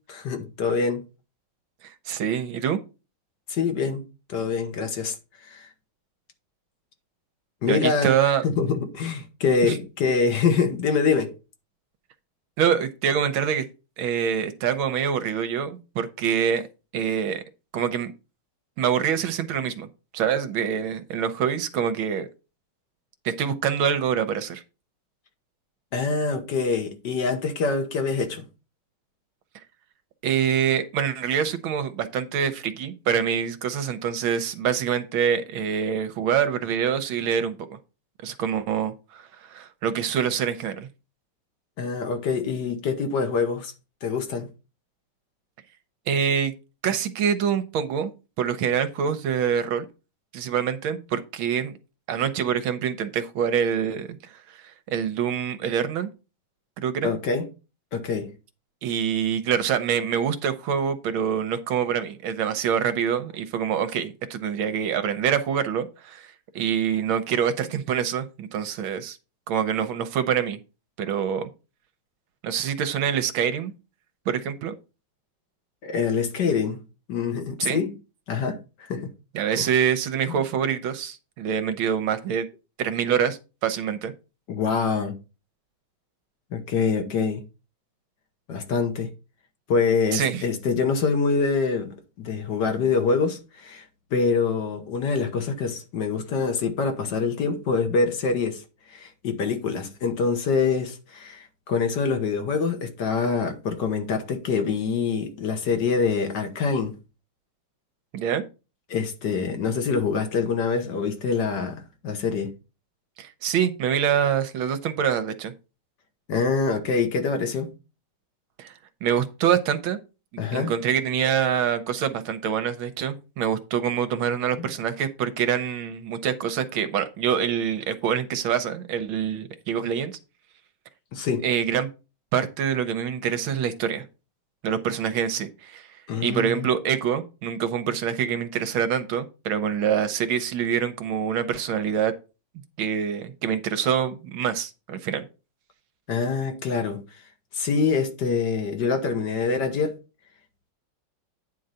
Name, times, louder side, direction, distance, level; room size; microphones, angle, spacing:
voice 1, 0.2-1.0 3.5-4.0 4.3-5.7 7.6-8.2 8.4-11.3 25.9-28.4 41.8-43.7 44.0-44.5 57.0-57.5 57.9-58.3 75.8-76.8 77.1-78.0 78.3-79.1 79.6-79.7 84.5-85.2 86.5-87.4 88.5-89.1 89.7-107.0 108.9-112.5 116.3-117.7 120.4-120.7 124.6-124.7 131.1-131.4 136.1-136.7 146.1-147.2 147.5-150.0, left 5 dB, 60° left, 1.6 m, -25 dB
voice 2, 1.8-2.8 7.6-8.5 9.6-9.8 12.6-13.6 14.0-16.6 16.9-17.4 17.7-18.1 18.8-19.9 20.1-22.3 23.2-24.6 30.2-37.8 38.2-40.9 46.1-46.5 46.8-48.1 48.4-49.9 50.3-51.7 52.1-56.1 56.8-57.1 58.8-69.2 69.5-70.6 71.0-71.5 72.4-73.7 74.3-74.7 77.6-77.8 79.3-82.5 82.8-84.1 90.1-90.4 108.1-108.4 113.2-115.5 118.6-118.7 119.0-120.0 120.5-130.2 131.4-131.9 132.3-134.1 134.6-135.9 136.2-142.1 142.8-145.2, right 8 dB, 75° right, 1.6 m, -25 dB
9.3 x 3.9 x 5.5 m
omnidirectional pair, 2.3 m